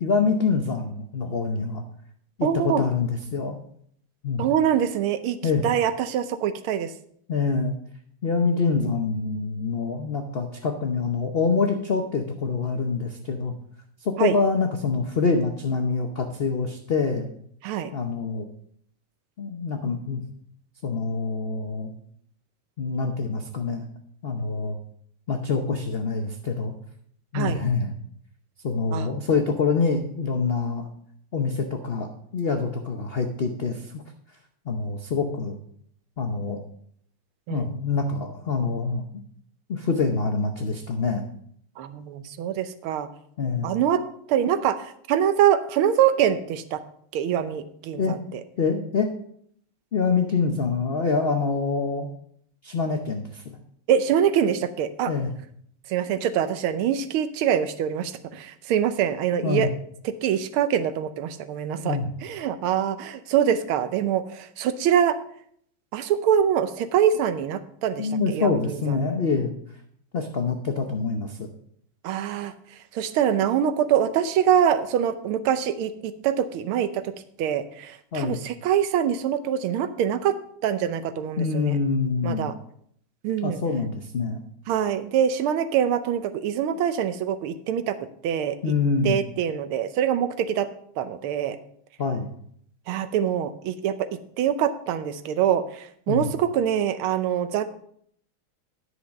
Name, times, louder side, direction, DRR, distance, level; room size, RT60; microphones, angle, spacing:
voice 1, 0.0-1.8 2.4-3.6 4.2-4.5 5.4-5.6 7.3-7.8 8.2-13.5 14.0-17.3 17.9-18.4 19.4-20.2 20.8-21.9 22.8-23.8 24.2-24.8 25.3-26.7 27.3-27.9 28.6-30.9 31.3-32.1 32.3-34.0 34.7-35.6 36.2-36.6 37.5-39.0 39.7-41.2 43.4-43.7 48.0-48.2 48.6-49.1 49.9-52.1 52.6-53.6 55.1-55.3 59.4-59.7 61.8-62.1 68.0-69.5 70.1-71.5 78.1-78.4 81.4-82.5 83.4-84.4 88.6-89.2 92.0-92.3 96.1-96.3, left 4 dB, 75° left, 4 dB, 0.5 m, -25 dB
voice 2, 2.4-2.8 4.4-5.4 5.6-6.9 14.2-14.4 17.6-17.9 27.3-27.6 28.9-29.1 37.5-37.7 41.8-43.1 43.6-44.0 44.3-46.8 47.1-48.4 53.9-55.1 55.9-59.7 60.0-65.2 65.9-69.0 72.0-72.5 72.9-77.1 77.4-80.4 80.6-81.8 82.2-82.5 83.2-83.6 84.7-88.0 88.2-88.7 89.0-90.7 91.0-91.6 92.9-94.1 94.4-97.6, right 9 dB, 90° right, 11 dB, 1.6 m, -24 dB
10.0 x 6.4 x 5.2 m, 0.66 s
omnidirectional pair, 2.3 m